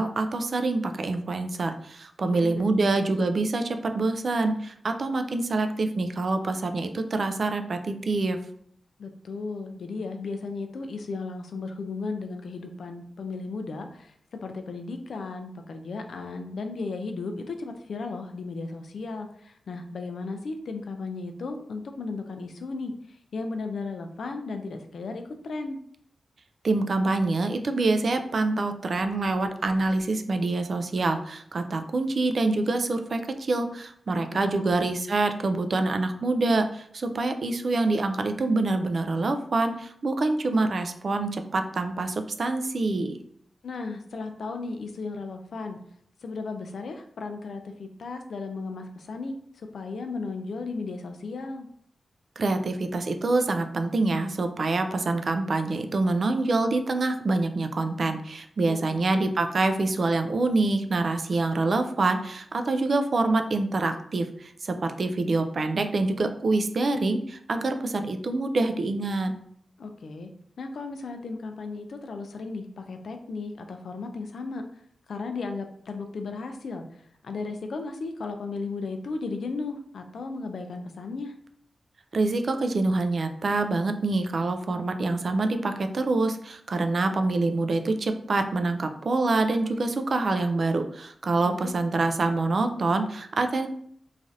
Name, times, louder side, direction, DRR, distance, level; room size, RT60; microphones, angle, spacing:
voice 1, 0.0-8.4 26.6-43.1 52.4-69.3 82.1-93.7, right 2 dB, 55° right, 7 dB, 0.3 m, -26 dB
voice 2, 2.2-2.9 9.0-25.8 34.1-34.9 43.6-45.8 46.2-51.7 58.6-59.3 69.8-70.3 70.6-74.6 75.1-81.3 91.5-91.7, left 3 dB, 80° left, 5 dB, 0.4 m, -35 dB
3.1 x 2.4 x 2.6 m, 0.65 s
wide cardioid pair, 90°, 0 cm